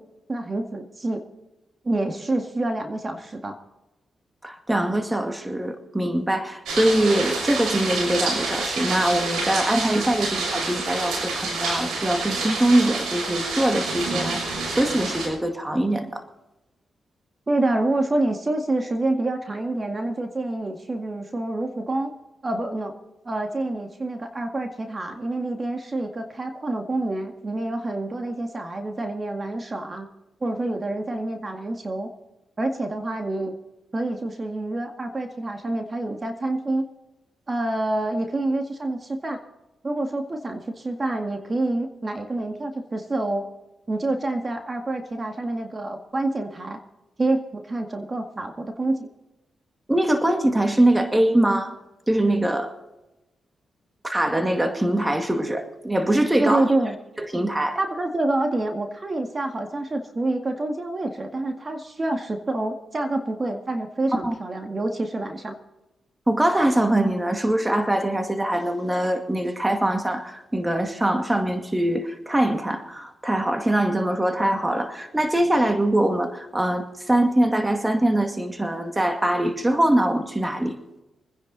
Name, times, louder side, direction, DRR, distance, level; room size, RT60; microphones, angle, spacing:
voice 1, 0.3-1.2 1.8-3.6 17.5-22.2 22.4-22.9 23.3-30.1 30.4-32.1 32.6-33.5 33.9-36.9 37.5-39.4 39.8-43.5 43.9-46.8 47.2-49.1 56.4-57.0 57.8-65.6, right 2 dB, 35° right, 4 dB, 2.0 m, -27 dB
voice 2, 4.4-16.2 49.9-51.8 52.1-52.7 54.0-56.7 57.2-57.8 64.2-64.3 66.3-80.8, right 1 dB, 15° right, 6 dB, 2.1 m, -23 dB
sound 1, 6.7-15.3, right 3 dB, 85° right, 6.0 m, -28 dB
25.0 x 10.0 x 4.0 m, 0.98 s
cardioid pair, 60°, 0 cm